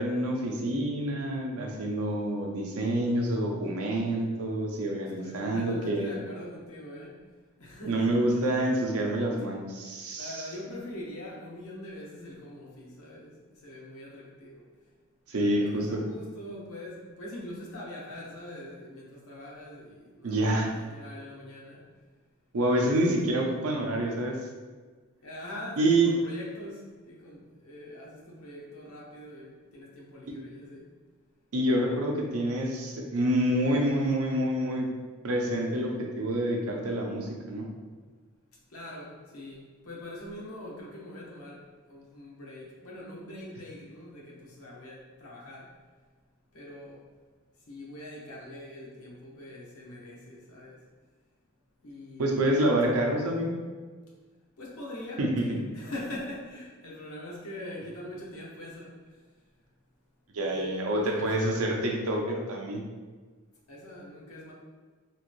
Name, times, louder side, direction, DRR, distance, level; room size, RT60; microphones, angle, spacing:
voice 1, 0.0-6.1 7.9-10.4 15.3-16.0 20.2-20.7 22.5-24.4 25.8-26.1 31.5-34.9 35.2-37.7 52.2-53.6 55.2-55.4 60.3-62.8, right 1 dB, 75° right, 0 dB, 0.6 m, -27 dB
voice 2, 5.0-7.1 7.6-8.4 10.2-13.4 13.6-14.6 15.3-21.8 25.2-30.9 38.7-45.7 46.5-47.0 47.7-50.8 51.8-52.5 54.6-58.9 60.4-61.6 63.7-64.5, left 1 dB, 75° left, -4 dB, 0.8 m, -43 dB
3.0 x 2.5 x 3.0 m, 1.4 s
head